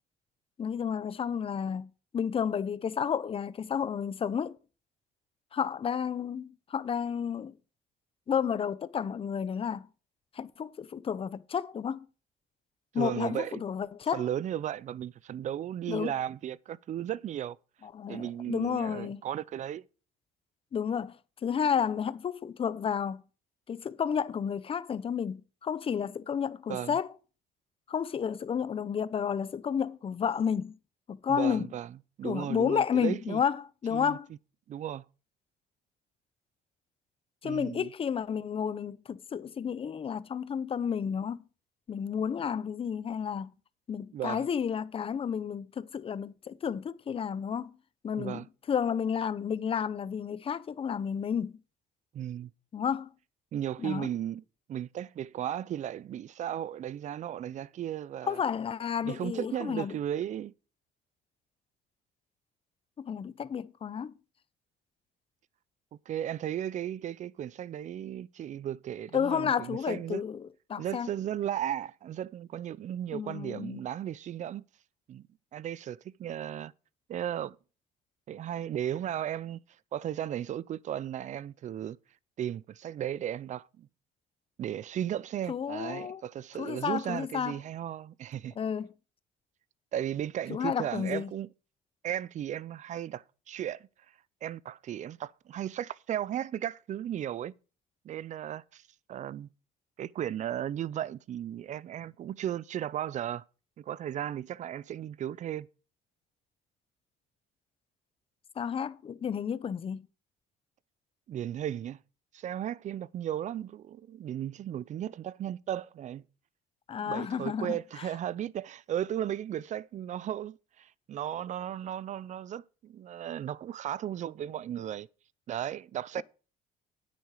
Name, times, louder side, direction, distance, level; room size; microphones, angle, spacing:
voice 1, 0.6-4.6 5.5-7.5 8.3-9.9 10.3-12.1 12.9-14.3 15.9-16.1 17.8-19.2 20.7-23.2 23.7-27.1 27.9-30.8 31.1-31.7 32.2-34.3 37.4-41.4 41.9-43.5 43.9-47.8 48.0-51.6 52.7-53.1 53.8-54.1 58.3-60.0 63.0-64.1 69.1-71.1 73.1-73.8 85.5-86.2 86.6-87.6 88.6-88.9 90.5-91.3 108.6-110.0 116.9-118.1 126.2-126.3, left 7 dB, 35° left, 0.7 m, -31 dB
voice 2, 13.0-13.6 14.1-17.6 18.1-19.8 26.7-27.0 31.3-31.9 32.2-33.4 33.9-34.2 34.7-35.0 37.4-37.9 44.1-44.5 48.2-48.5 52.1-52.5 53.5-54.4 54.7-58.4 59.0-60.5 66.1-70.2 70.8-74.6 75.1-75.2 75.5-76.7 77.1-77.6 78.3-79.6 79.9-82.0 82.4-83.9 84.6-88.6 89.9-91.5 92.0-93.9 94.4-97.5 98.0-98.8 99.1-99.5 100.0-103.4 103.8-105.7 111.3-112.0 112.3-116.2 117.0-125.1 125.5-126.2, right 10 dB, 45° right, 0.5 m, -35 dB
9.5 x 8.4 x 4.9 m
cardioid pair, 110°, 17 cm